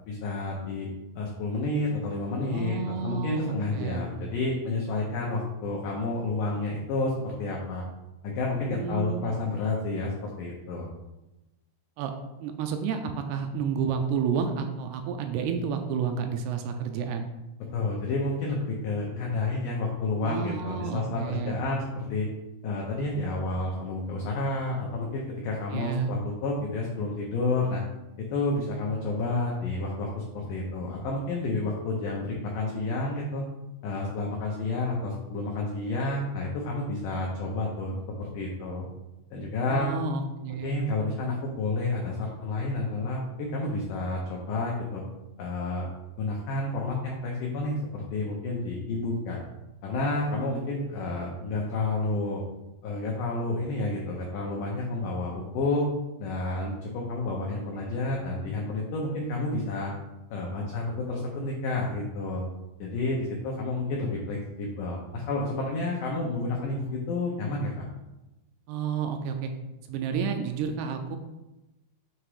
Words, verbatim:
Bisa di, eee, sepuluh menit atau lima menit atau mungkin Oh, setengah jam. oke. Jadi menyesuaikan waktu kamu luangnya itu seperti apa, agar mungkin nggak terlalu terasa Mmm. berat sih ya, seperti itu. Eee, nge maksudnya apakah nunggu waktu luang atau aku adain tuh waktu luang, Kak, di sela-sela kerjaan? Betul, jadi mungkin lebih ke ngadain ya waktu luang gitu di Oh, sela-sela oke. kerjaan seperti, eee, tadi ya di awal kamu buka usaha atau mungkin ketika kamu Iya. setelah tutup gitu ya sebelum tidur. Nah, itu bisa kamu coba di waktu-waktu seperti itu atau mungkin di waktu jam break makan siang gitu, eee, setelah makan siang atau sebelum makan siang, nah itu kamu bisa coba tuh seperti itu. Dan juga Oh, mungkin oke. kalau misalkan aku boleh ada saran lain adalah mungkin kamu bisa coba gitu, eee, gunakan format yang fleksibel nih seperti mungkin di e-book, Kak. Karena kamu mungkin, eee, nggak terlalu, eee, nggak terlalu ini ya gitu, nggak terlalu banyak membawa buku dan cukup kamu bawa handphone aja dan di handphone itu mungkin kamu bisa, eee, baca buku tersebut nih, Kak, gitu. Jadi di situ kamu mungkin lebih fleksibel. Nah, kalau sepertinya kamu menggunakan e-book itu nyaman ya, Kak? Oh, oke oke. Sebenarnya jujur, Kak, aku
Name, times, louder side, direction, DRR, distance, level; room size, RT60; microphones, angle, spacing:
voice 1, 0.1-0.9 1.2-7.8 8.2-10.9 17.7-22.3 22.6-27.8 28.2-33.4 33.8-38.9 39.3-39.9 40.6-45.0 45.4-45.9 46.2-49.4 49.8-52.5 52.8-55.9 56.2-59.9 60.3-62.4 62.8-67.8, left 2 dB, 85° left, -2 dB, 1.9 m, -30 dB
voice 2, 2.5-4.1 8.7-9.2 12.0-12.1 12.4-17.3 20.2-21.6 25.7-26.1 39.7-40.8 68.7-69.5 69.9-71.2, right 6 dB, 80° right, 6 dB, 2.5 m, -30 dB
7.4 x 2.9 x 4.8 m, 1.0 s
omnidirectional pair, 4.8 m